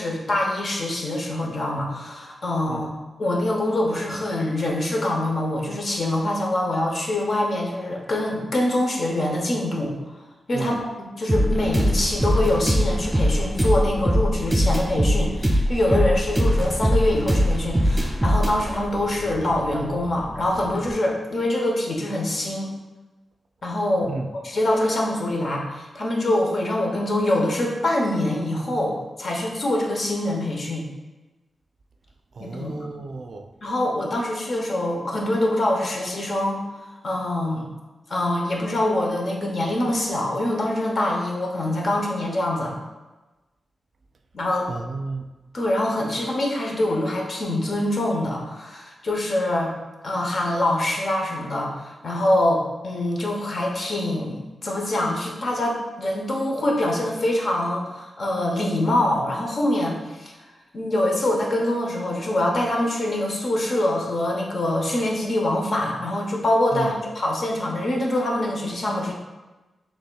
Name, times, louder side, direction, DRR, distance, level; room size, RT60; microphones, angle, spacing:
voice 1, 0.0-2.9 3.2-9.9 10.5-22.7 23.6-24.1 24.4-30.8 32.4-32.9 33.6-36.6 37.0-37.7 38.1-42.8 44.3-44.7 45.5-49.7 50.0-60.3 60.7-69.1, left 1 dB, 55° left, 0 dB, 0.8 m, -24 dB
sound 1, 11.3-20.9, equal, 5° right, 1.2 m, -22 dB
voice 2, 32.3-33.5 44.7-45.3 66.7-66.9, right 3 dB, 65° right, 5 dB, 0.3 m, -32 dB
5.5 x 3.4 x 2.3 m, 1.1 s
wide cardioid pair, 95°, 0 cm